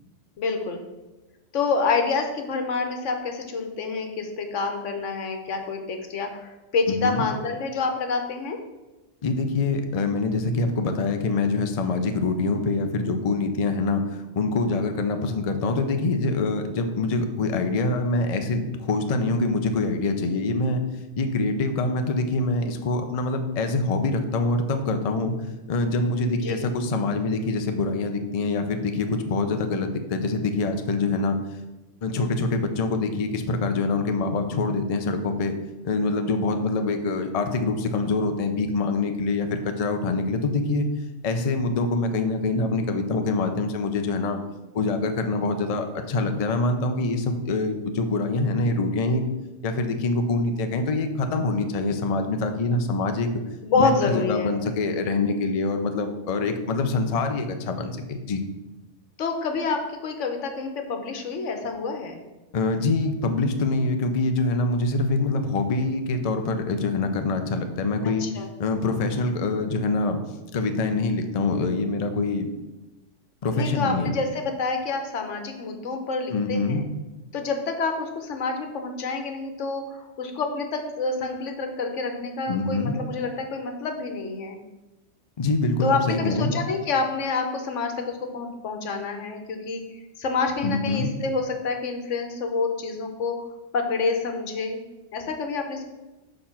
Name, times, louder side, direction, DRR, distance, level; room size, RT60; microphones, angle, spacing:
voice 1, 0.4-0.9 1.5-8.6 26.4-26.7 53.6-54.6 59.2-62.2 68.0-68.5 73.5-76.8 77.3-84.6 85.8-89.8 90.2-93.4 93.7-94.8 95.1-95.8, left 4 dB, 80° left, 5 dB, 1.2 m, -27 dB
voice 2, 6.9-7.2 9.2-20.8 21.2-25.4 25.7-31.4 32.0-35.5 35.8-40.9 41.2-44.4 44.7-49.2 49.6-53.3 53.8-58.4 62.5-68.3 68.6-70.2 70.5-72.5 73.4-74.2 76.3-76.9 82.5-83.0 85.4-86.6 90.6-91.1, left 3 dB, 45° left, 6 dB, 0.5 m, -25 dB
6.6 x 3.8 x 5.8 m, 1.1 s
omnidirectional pair, 1.2 m